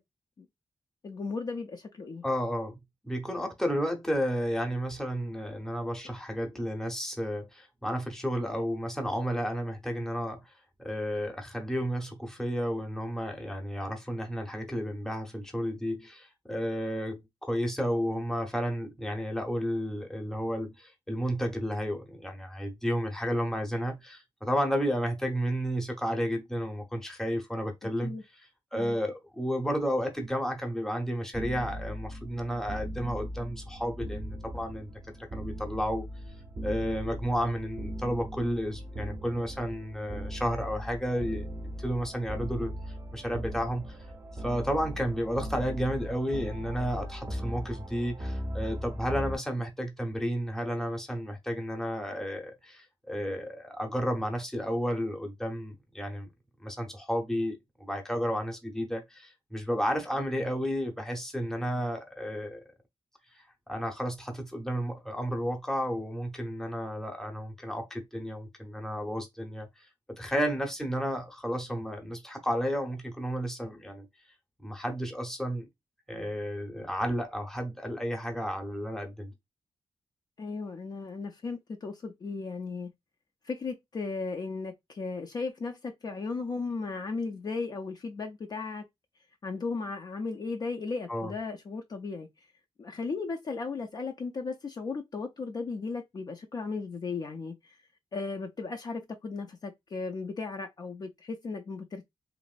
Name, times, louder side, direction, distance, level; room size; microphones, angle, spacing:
voice 1, 1.0-2.2 28.0-28.2 28.7-29.0 80.4-82.9 83.4-88.8 89.4-92.3 92.8-97.8 98.1-102.1, left 4 dB, 40° left, 0.4 m, -36 dB
voice 2, 2.2-2.7 3.0-10.5 10.8-28.2 28.7-34.9 35.3-36.1 36.6-41.5 41.8-42.7 43.1-44.0 44.4-56.3 56.6-62.6 63.4-74.1 74.6-75.7 76.1-79.3 91.1-91.3, equal, 5° left, 0.7 m, -32 dB
sound 1, 31.3-49.4, equal, 30° right, 0.5 m, -38 dB
3.0 x 2.5 x 2.4 m
wide cardioid pair, 120°, 10 cm